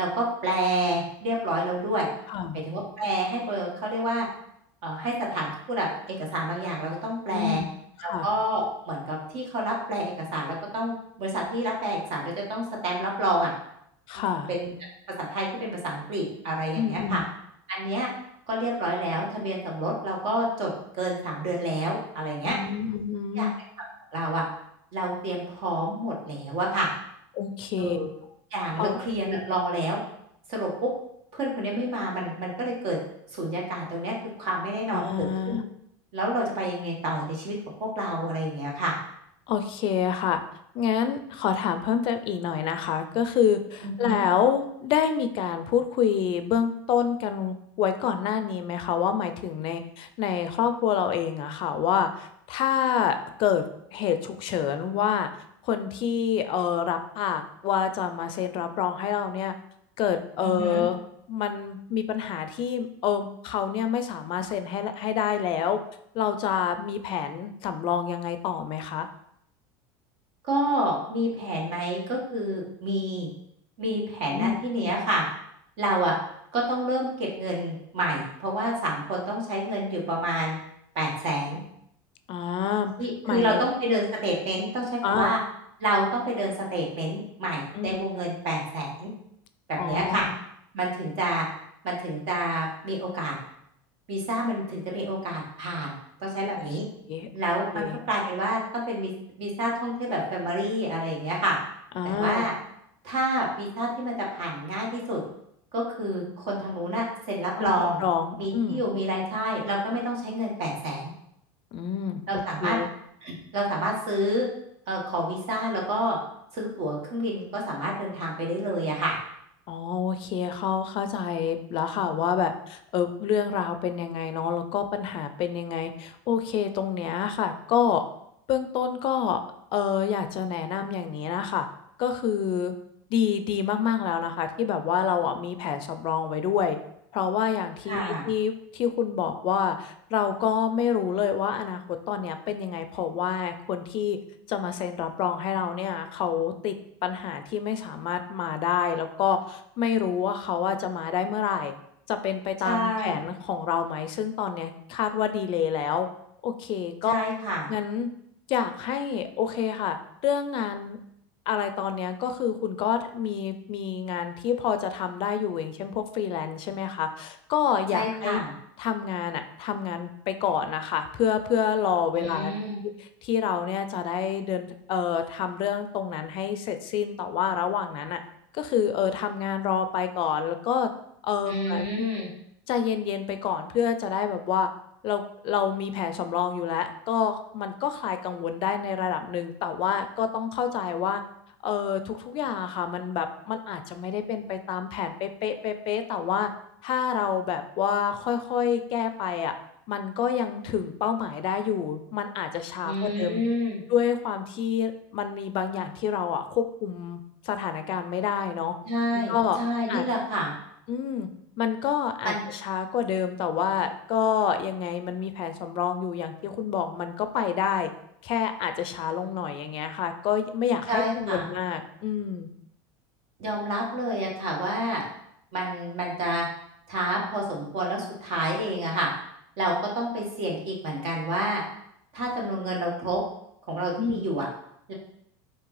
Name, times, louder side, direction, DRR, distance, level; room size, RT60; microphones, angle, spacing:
voice 1, 0.0-2.1 2.6-4.3 4.8-7.6 8.0-10.9 11.2-13.5 14.5-14.7 15.2-17.2 17.7-18.1 18.5-20.7 21.0-22.6 23.3-23.5 24.1-24.4 24.9-26.9 27.8-28.1 28.5-30.0 30.5-30.9 31.3-33.0 33.4-35.6 36.1-38.9 43.8-44.2 60.4-60.8 70.4-73.3 73.8-75.2 75.8-76.1 76.5-80.6 80.9-81.6 83.0-85.4 85.8-89.1 89.7-90.3 90.7-91.5 91.8-93.4 94.1-95.9 96.2-96.9 97.3-99.1 99.4-101.5 102.0-102.5 103.0-105.2 105.7-108.0 108.4-111.1 112.3-112.8 113.2-114.5 114.9-116.2 116.5-119.2 137.9-138.3 152.6-153.2 157.1-157.7 167.9-168.5 172.1-172.8 181.4-182.3 202.8-203.8 208.9-210.5 212.2-212.5 220.9-221.4 223.4-225.0 225.5-226.5 226.9-229.1 229.6-231.6 232.1-233.2 233.7-234.5 234.9-235.0, equal, 55° right, -1 dB, 1.5 m, -28 dB
voice 2, 7.3-7.7 8.0-8.3 14.1-14.5 16.8-17.2 22.4-23.5 27.3-28.0 28.8-29.0 34.9-35.6 39.5-40.4 40.7-53.6 53.9-55.3 55.6-59.5 60.0-61.0 61.3-65.8 66.1-69.1 74.3-74.6 74.8-75.0 82.3-82.9 83.2-83.6 85.0-85.3 87.7-88.0 89.8-90.4 97.1-97.3 97.7-98.0 102.0-102.5 107.6-108.8 111.7-112.9 119.7-128.0 128.5-129.4 129.7-131.7 132.0-132.7 133.1-136.8 137.1-141.8 142.1-144.2 144.5-146.8 147.0-151.7 152.1-156.1 156.4-157.1 157.7-158.1 158.5-160.0 160.2-161.0 161.5-168.4 168.8-172.5 173.0-178.2 178.5-180.9 181.2-181.9 182.7-184.7 185.0-191.2 191.6-196.5 196.8-199.5 199.9-203.4 203.9-208.7 209.1-209.6 209.9-210.0 210.9-211.3 211.6-217.9 218.2-222.5 234.0-234.3, left 8 dB, 50° left, 9 dB, 0.4 m, -27 dB
4.4 x 3.3 x 3.2 m, 0.73 s
hypercardioid pair, 95°, 11 cm